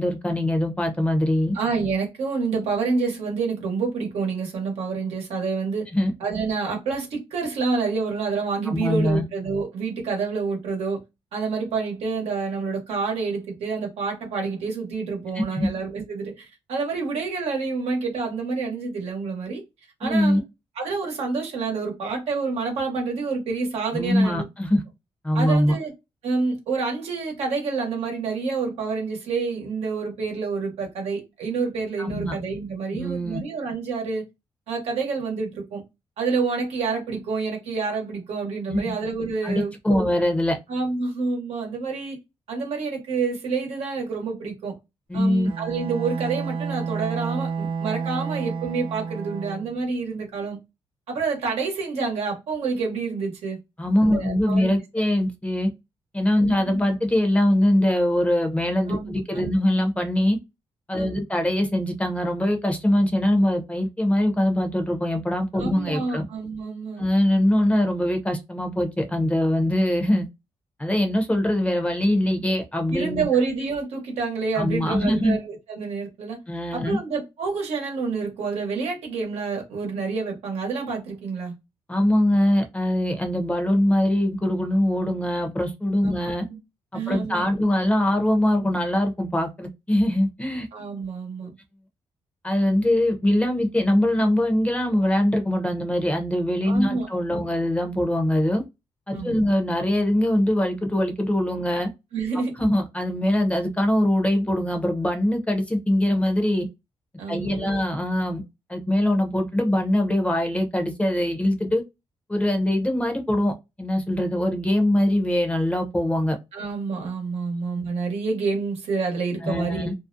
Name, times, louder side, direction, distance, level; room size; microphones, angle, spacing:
voice 1, 0.0-1.6 5.9-6.1 8.7-9.2 15.3-15.7 20.0-20.4 23.9-24.8 25.2-25.7 32.0-32.4 32.9-33.4 38.7-38.9 39.4-40.6 45.1-45.5 53.8-55.7 56.1-60.4 60.9-66.2 67.0-70.3 70.8-73.3 74.6-75.4 76.5-77.0 81.9-86.5 86.9-90.7 92.4-98.6 99.1-101.9 102.6-106.7 107.3-108.4 108.7-111.8 112.3-113.5 113.8-116.4 119.4-119.9, left 1 dB, 10° left, 0.6 m, -22 dB
voice 2, 1.5-5.9 6.2-11.0 11.3-19.6 20.0-20.4 20.8-24.5 25.3-25.9 26.2-34.2 34.7-35.8 36.2-40.1 40.7-42.2 42.5-44.7 45.1-50.6 51.1-53.6 54.0-54.7 56.4-56.8 58.9-59.5 60.9-61.2 65.5-67.0 72.9-76.4 76.7-81.5 86.0-86.1 86.5-86.6 86.9-87.4 90.7-91.5 96.6-97.1 99.1-99.5 102.1-102.5 107.2-107.8 116.5-119.9, right 4 dB, 85° right, 0.9 m, -28 dB
Bowed string instrument, 45.4-49.8, right 5 dB, 55° right, 0.6 m, -30 dB
2.4 x 2.0 x 2.5 m
cardioid pair, 105°, 10 cm